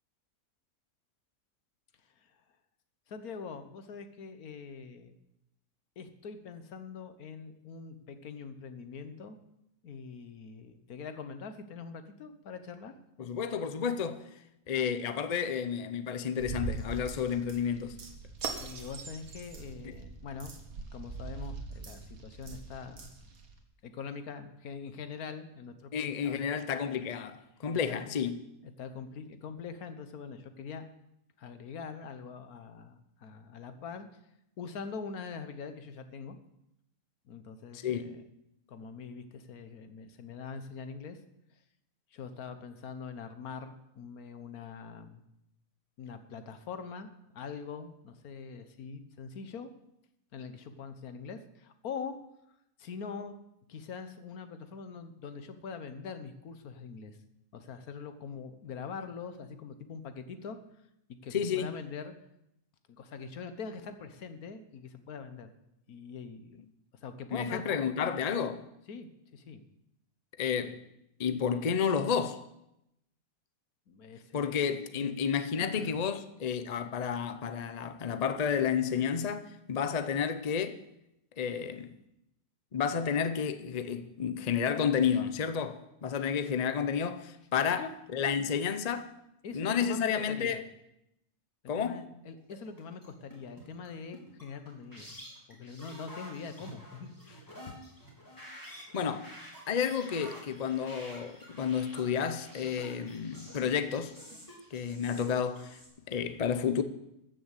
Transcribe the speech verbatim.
Santiago, vos sabés que eh, estoy pensando en un pequeño emprendimiento y te quería comentar si tenés un ratito para charlar. Por supuesto, por supuesto. Eh, aparte, eh, me, me parece interesante hablar sobre emprendimientos. Y vos sabés que, eh, bueno, como sabemos, la situación está económica en general en nuestro país. En, en general está complicada. Compleja, sí. Está compli- compleja, entonces, bueno, yo quería agregar algo a, a, a la par usando una de las habilidades que yo ya tengo. Entonces, Sí. eh, como a mí, viste, se me, se me da a enseñar inglés, yo estaba pensando en armar un- una, una plataforma, algo, no sé, así sencillo, en la que yo pueda enseñar inglés, o si no, quizás una plataforma don- donde yo pueda vender mis cursos de inglés, o sea, hacerlo como grabarlos, así como tipo un paquetito, y que Sí, se pueda sí. vender, cosa que yo no tenga que estar presente y que se pueda vender. Y, y- o sea, que ¿Me pueda dejas ofrecer preguntarte también. algo? Sí, sí, sí. Eh, ¿y por qué no los dos? Es, Porque eh, im- imagínate que vos, eh, a- para, para la, a la parte de la enseñanza, vas a tener que, eh, vas a tener que eh, generar contenido, ¿no es cierto? Vas a tener que generar contenido para claro, la enseñanza, eso es no lo que más me costaría. necesariamente. El tema es, ¿Cómo? el- eso es lo que más me costaría, el tema de generar contenido. Porque no, no tengo idea de cómo. Bueno, hay algo que, que cuando, cuando estudias eh, proyectos, que me ha tocado eh, para futuro.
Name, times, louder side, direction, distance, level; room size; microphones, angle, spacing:
voice 1, 3.1-5.1 6.0-9.4 9.8-13.0 18.5-20.5 20.9-23.1 23.8-26.4 27.9-28.1 28.8-30.9 31.4-34.1 34.6-36.4 37.3-38.2 38.7-41.2 42.1-45.2 46.0-47.1 47.3-49.7 50.3-52.2 52.8-53.3 53.7-57.2 57.5-60.6 61.1-62.1 62.9-65.5 65.9-66.6 66.9-67.9 68.9-69.6 73.9-74.5 75.0-75.2 75.6-76.0 87.7-87.9 88.4-88.5 89.4-90.6 91.6-95.2 95.5-97.6 100.5-100.6, left 5 dB, 75° left, 1.5 m, -43 dB
voice 2, 13.2-14.3 14.7-18.0 25.9-28.3 37.7-38.2 61.3-61.7 67.3-68.6 70.4-70.8 71.2-72.5 74.3-80.8 81.4-81.9 82.7-89.1 89.5-90.6 91.7-92.0 98.8-99.3 99.7-104.2 104.7-105.8 106.1-106.8, left 7 dB, 40° left, 0.6 m, -31 dB
sound 1, 16.4-23.6, right 4 dB, 70° right, 1.9 m, -41 dB
sound 2, 92.4-105.9, equal, 10° left, 3.5 m, -49 dB
14.0 x 6.4 x 8.2 m
omnidirectional pair, 1.6 m